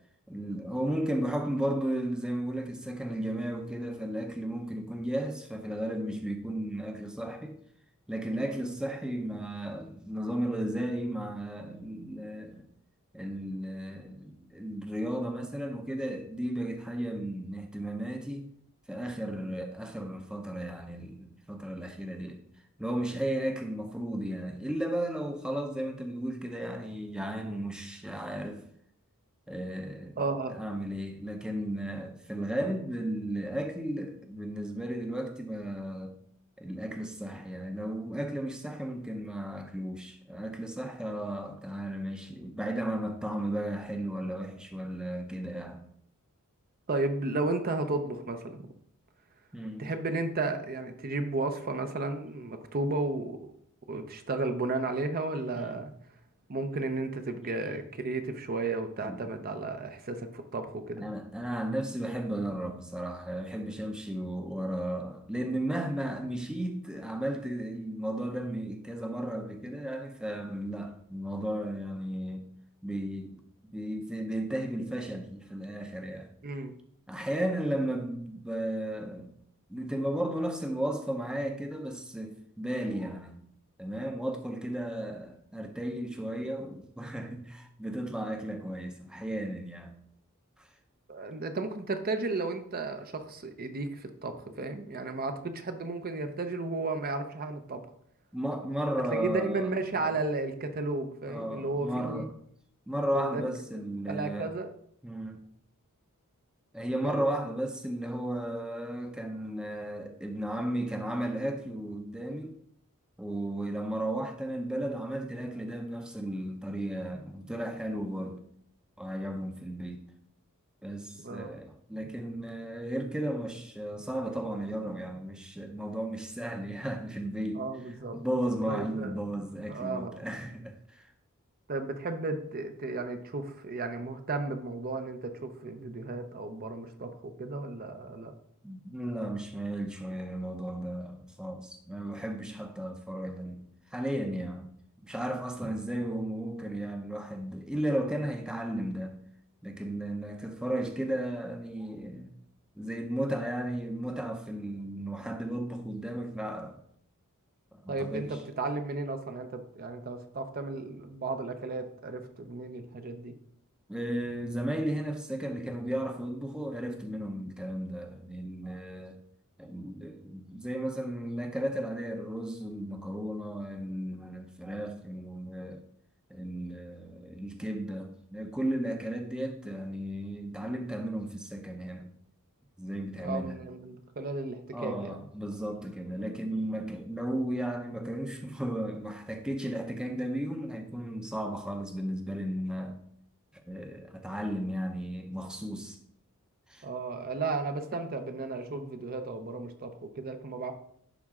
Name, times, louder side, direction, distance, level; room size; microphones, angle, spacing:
voice 1, 0.3-7.6 8.1-12.6 13.1-18.5 18.9-22.4 22.8-28.6 29.5-30.2 30.5-36.2 36.6-45.8 49.5-49.8 55.5-55.9 59.1-59.3 61.0-72.5 72.8-73.4 73.7-76.3 77.1-79.3 79.7-83.4 83.8-89.9 90.6-90.7 95.4-95.5 98.3-99.7 100.0-100.2 101.3-102.3 102.9-104.5 105.0-105.4 106.7-112.5 113.2-118.4 119.0-120.1 120.8-127.6 128.1-131.1 138.6-144.7 145.0-149.2 149.6-152.3 152.8-156.8 157.7-158.3 163.9-169.2 169.6-175.8 176.3-182.1 182.8-183.6 184.7-193.0 193.6-196.0 196.7-196.8 198.7-198.9, right 1 dB, 5° right, 0.6 m, -34 dB
voice 2, 30.2-30.6 46.9-48.6 49.8-53.4 53.9-55.9 56.5-61.0 76.4-76.7 91.1-97.8 99.1-102.3 103.1-103.4 104.1-104.7 107.0-107.2 121.2-121.5 127.5-128.2 128.7-129.1 129.7-130.2 131.7-138.3 157.9-163.3 183.2-185.2 196.8-200.7, right 3 dB, 40° right, 0.6 m, -34 dB
11.0 x 4.2 x 3.6 m
head